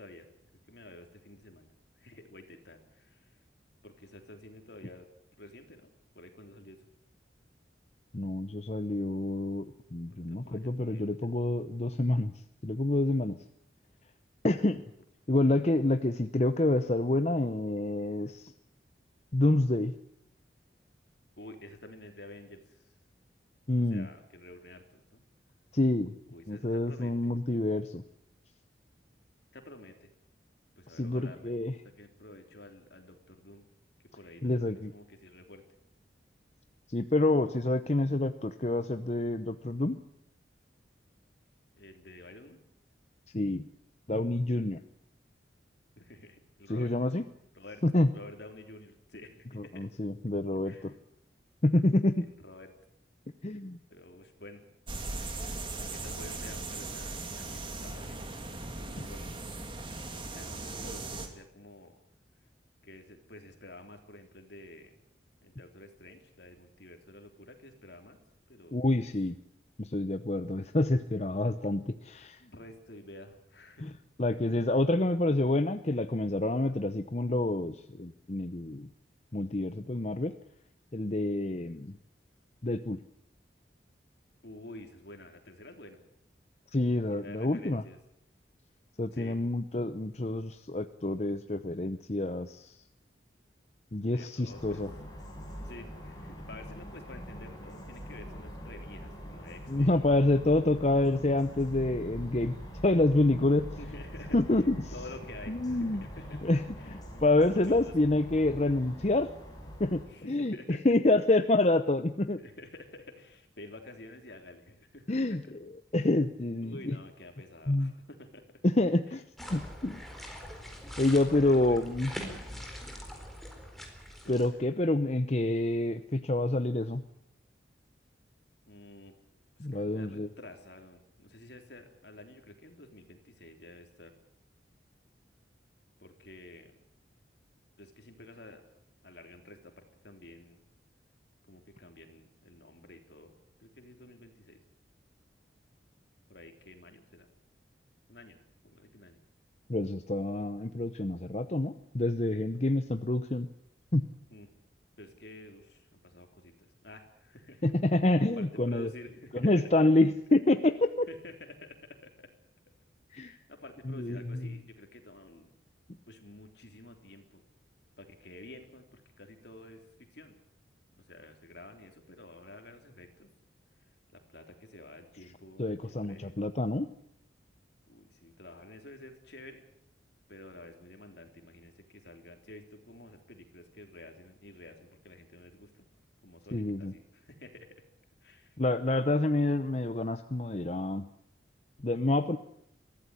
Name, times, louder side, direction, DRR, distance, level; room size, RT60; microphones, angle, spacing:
voice 1, 0.0-1.7 2.0-3.4 3.8-5.1 5.4-5.9 6.2-6.9 10.1-11.3 15.4-15.8 21.4-22.9 23.9-25.2 26.3-27.3 29.5-30.1 30.8-31.5 31.8-33.6 34.1-35.6 41.7-42.6 46.0-46.9 47.5-47.8 48.1-49.9 50.6-51.0 52.2-52.7 53.9-54.6 55.7-58.2 58.8-59.2 60.2-62.0 62.8-65.0 65.4-68.2 68.5-68.8 72.4-73.9 84.4-86.0 87.1-88.0 89.1-89.4 94.1-94.9 95.6-100.1 103.8-104.4 104.9-106.4 106.8-107.2 107.5-108.0 110.1-110.9 112.4-115.2 116.6-118.4 121.4-121.8 122.5-122.7 124.2-124.7 128.7-129.2 129.6-134.2 136.0-136.8 137.8-138.6 139.0-140.6 141.5-143.3 143.6-144.6 146.3-147.3 148.1-148.4 148.6-149.2 154.3-154.5 155.0-157.7 158.3-159.5 161.1-162.3 163.1-165.5 166.1-167.4 168.0-170.4 171.0-173.3 174.1-176.4 177.9-179.6 180.3-185.9 186.2-187.8 188.2-188.6, left 1 dB, 65° left, 5 dB, 3.6 m, -50 dB
voice 2, 8.1-12.3 12.6-13.4 14.4-14.8 15.3-18.5 19.3-19.9 23.7-24.1 25.7-26.1 26.5-28.0 30.9-31.7 34.4-34.9 36.9-40.0 43.3-43.6 44.1-44.8 46.7-47.2 47.8-48.1 49.6-50.9 51.6-52.2 53.4-53.8 59.0-59.1 68.7-69.3 69.8-72.4 73.8-73.9 74.2-78.9 79.3-80.3 80.9-82.0 82.6-83.0 86.7-87.8 89.0-92.8 93.9-94.9 99.7-102.5 102.8-103.7 104.3-104.9 105.5-106.0 106.4-109.3 109.8-112.4 115.1-116.9 117.7-117.9 118.6-119.2 119.5-120.0 121.0-122.1 124.3-127.0 129.6-130.3 149.7-153.5 153.9-154.0 157.6-158.9 159.4-161.1 163.1-163.4 164.0-164.5 175.6-176.9 186.5-186.9 188.6-191.1 191.8-192.4, left 2 dB, 35° left, 9 dB, 0.8 m, -28 dB
beitou forest road, 54.9-61.3, right 2 dB, 30° right, 2.7 m, -39 dB
sound 1, 94.5-110.0, equal, 20° left, 7.4 m, -44 dB
sound 2, 119.4-124.5, equal, ahead, 4.2 m, -43 dB
23.0 x 15.5 x 9.9 m, 0.73 s
head